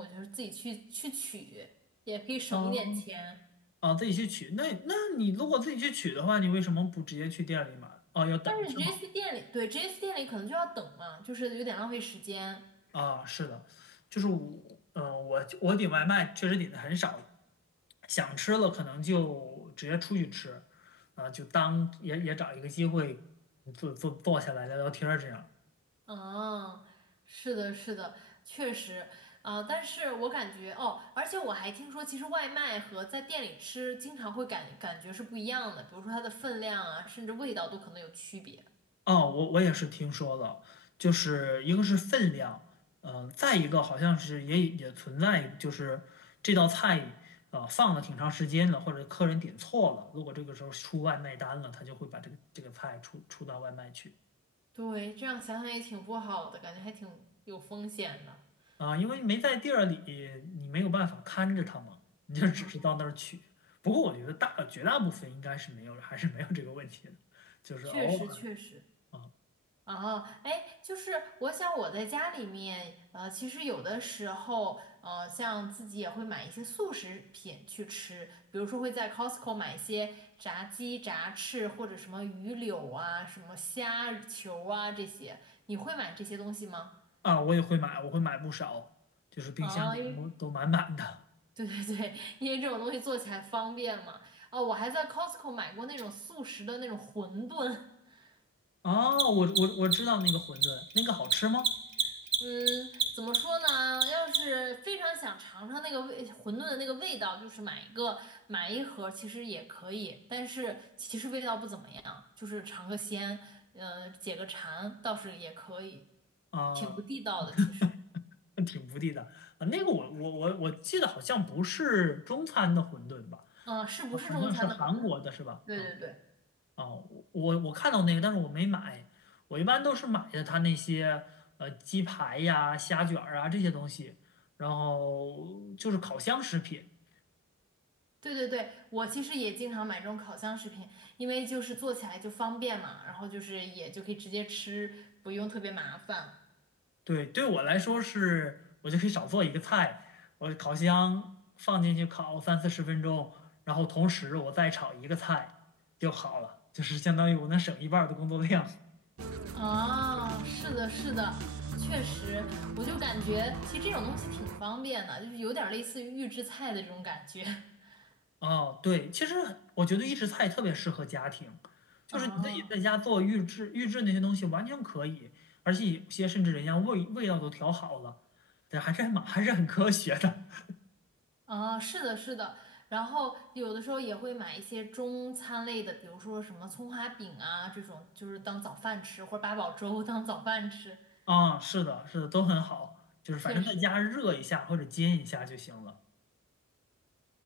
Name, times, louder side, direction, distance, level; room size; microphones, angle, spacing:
voice 1, 0.0-1.7 2.1-3.4 8.5-12.6 26.1-27.0 27.3-38.6 54.7-58.4 62.6-62.7 67.8-68.8 69.9-86.9 89.6-90.2 91.6-98.3 102.4-116.1 116.7-117.8 123.7-125.1 125.7-126.2 138.2-146.3 159.5-168.1 172.1-172.7 181.5-191.0 193.4-193.8, right 2 dB, 20° right, 1.0 m, -38 dB
voice 2, 2.5-3.0 3.8-8.9 12.9-13.6 14.1-14.6 15.0-17.2 18.1-20.6 21.2-23.2 23.8-25.5 39.1-42.6 43.0-47.1 47.5-54.0 58.8-62.0 62.3-63.4 63.8-67.2 67.7-68.3 69.1-69.3 87.2-88.9 89.4-91.2 98.8-101.7 116.5-117.0 117.6-118.2 118.6-123.4 124.3-125.9 126.8-129.0 129.5-131.2 131.6-134.1 134.6-136.9 147.1-148.5 148.8-150.0 150.4-151.3 151.6-153.4 153.7-155.5 156.0-158.7 168.4-171.6 172.1-175.3 175.7-178.1 178.7-180.6 191.3-192.9 193.3-195.9, left 5 dB, 45° left, 0.4 m, -31 dB
Mechanisms, 96.0-96.1 99.0-104.6, right 7 dB, 55° right, 1.7 m, -29 dB
sound 1, 159.2-164.6, right 3 dB, 90° right, 0.6 m, -38 dB
29.5 x 14.0 x 2.9 m
head